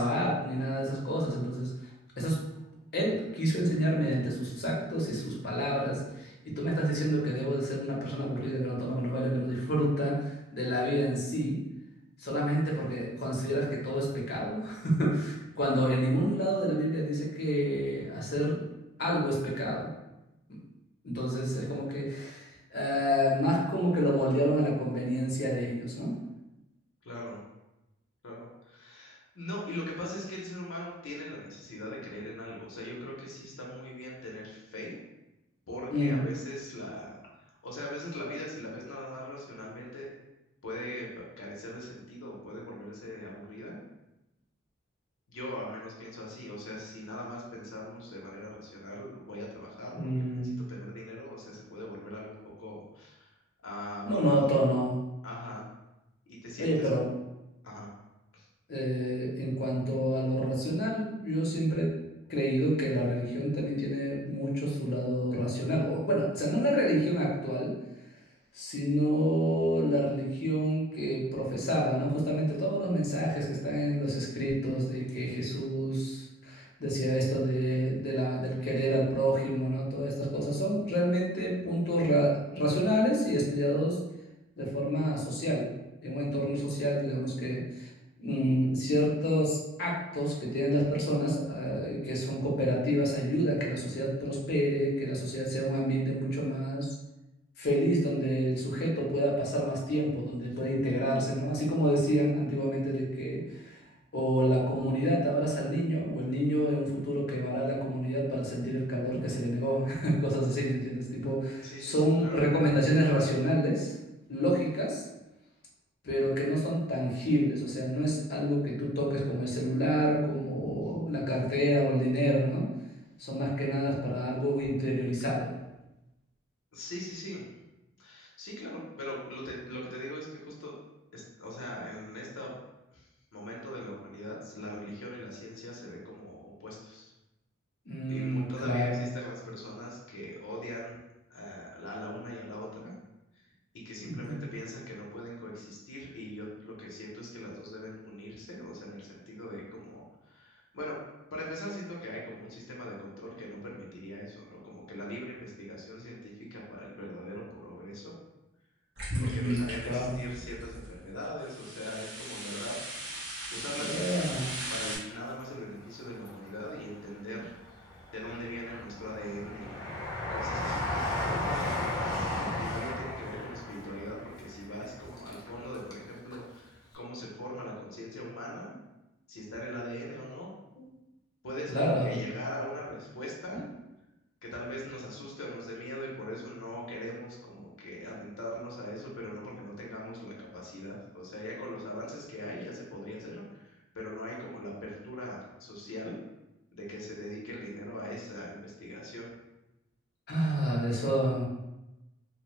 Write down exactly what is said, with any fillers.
pagar ni nada de esas cosas. Entonces, eso es- él quiso enseñar mediante sus actos y sus palabras, y tú me estás diciendo que debo de ser una persona aburrida, que no toma, que no baila, que no disfruta de la vida en sí, solamente porque consideras que todo es pecado, cuando en ningún lado de la Biblia dice que hacer algo es pecado. Entonces, es como que eh, más como que lo moldearon a la conveniencia de ellos, ¿no? Claro, claro. No, y lo que pasa es que el ser humano tiene la necesidad de creer en algo. O sea, yo creo que sí está muy bien tener fe, porque a Mm, veces la, o sea, a veces la vida, si la ves nada más racionalmente, puede pa- carecer de sentido o puede volverse aburrida. Yo al menos pienso así, o sea, si nada más pensamos de manera racional, voy a trabajar porque necesito mm, tener dinero, o sea, se puede volver algo un poco, am, monótono. ajá, y te Oye, sientes, pero ajá, eh, en cuanto a lo racional, yo siempre he creído que la religión también tiene mucho su lado racional. O, bueno, o sea, no la religión actual, sino la religión que profesaba, ¿no? Justamente todos los mensajes que están en los escritos de que Jesús decía esto de, de la, del querer al prójimo, ¿no? Todas estas cosas son realmente puntos ra- racionales y estudiados de forma social. En un entorno social, digamos que mm, ciertos actos que tienen las personas, ah, que son cooperativas, ayuda a que la sociedad prospere, que la sociedad sea un ambiente mucho más feliz, donde el sujeto pueda pasar más tiempo, donde pueda integrarse, ¿no? Así como decían antiguamente de que o la comunidad abraza al niño, o el niño en un futuro quemará a la comunidad para sentir el calor que se le negó, cosas así, ¿me entiendes? Tipo, sí, sí, sí, son claro. recomendaciones racionales, lógicas, pero que no son tangibles, o sea, no es algo que tú toques como el celular, como la cartera o el dinero, ¿no? Son más que nada para algo interiorizado. Sí, sí, sí. Sí, claro, pero lo, te- lo que te digo es que justo, es- o sea, en este momento de la humanidad, la religión y la ciencia se ven como opuestos. Y mu- Mm, todavía claro. existen las personas que odian eh, a la una y a la otra y que Ujú. simplemente piensan que no pueden coexistir. Y yo lo que siento es que las dos deben unirse, o sea, en el sentido de como, bueno, para empezar, siento que hay como un sistema de control que no permitiría eso, ¿no? Como que la libre investigación científica para el verdadero progreso, porque no Mm, dejarían de claro. existir ciertas enfermedades, o sea, es como en verdad usar la ciencia Ah, para el- nada más el beneficio de la humanidad y entender de dónde viene nuestro A D N y cosas así, ¿no? Y nada tiene que ver con espiritualidad, porque si vas como al fondo de, por ejemplo, cómo se forma la conciencia humana, si está en el A D N o no, puedes como que claro. llegar a una respuesta que tal vez nos asuste o nos dé miedo y por eso no queremos como que adentrarnos a eso, pero no porque no tengamos la capacidad. O sea, ya con los avances que hay ya se podría hacer, pero no hay como la apertura social de que se dedique el dinero a esa investigación. Ah, eso.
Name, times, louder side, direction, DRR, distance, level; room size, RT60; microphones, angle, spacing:
voice 1, 0.0-1.7 2.2-2.4 2.9-11.6 12.2-18.6 19.0-19.9 21.0-22.4 22.7-26.1 35.9-36.2 49.9-50.6 54.1-54.9 56.6-57.1 58.7-61.9 62.3-67.7 68.5-84.0 84.6-85.7 86.0-87.9 88.2-96.9 97.6-103.8 104.1-114.0 114.3-115.0 116.0-122.7 123.2-125.5 137.9-139.0 144.0-144.4 159.1-160.1 163.8-164.5 167.3-167.4 180.8-180.9 181.7-182.2 183.5-183.6 200.3-201.5, equal, 50° left, -3 dB, 0.7 m, -29 dB
voice 2, 27.0-27.4 28.2-35.0 35.7-40.1 40.6-43.8 45.3-53.3 53.6-54.6 55.2-55.7 56.3-56.9 57.6-57.9 58.3-58.5 111.6-112.4 126.7-127.5 128.0-130.7 131.1-132.6 132.9-137.1 138.1-141.0 141.3-142.9 143.8-151.0 151.3-158.1 159.2-162.9 163.5-164.3 164.7-167.5 168.1-178.8 179.3-180.5 181.4-183.7 184.4-196.2 196.7-199.3, left 1 dB, 85° left, -3 dB, 0.6 m, -41 dB
sound 1, 159.0-161.0 161.4-165.0, right 1 dB, 55° right, 0.9 m, -38 dB
Train, 164.1-165.4 165.8-166.8 167.3-176.1 176.3-176.4, left 1 dB, 20° left, 0.4 m, -35 dB
2.6 x 2.0 x 3.0 m, 0.94 s
head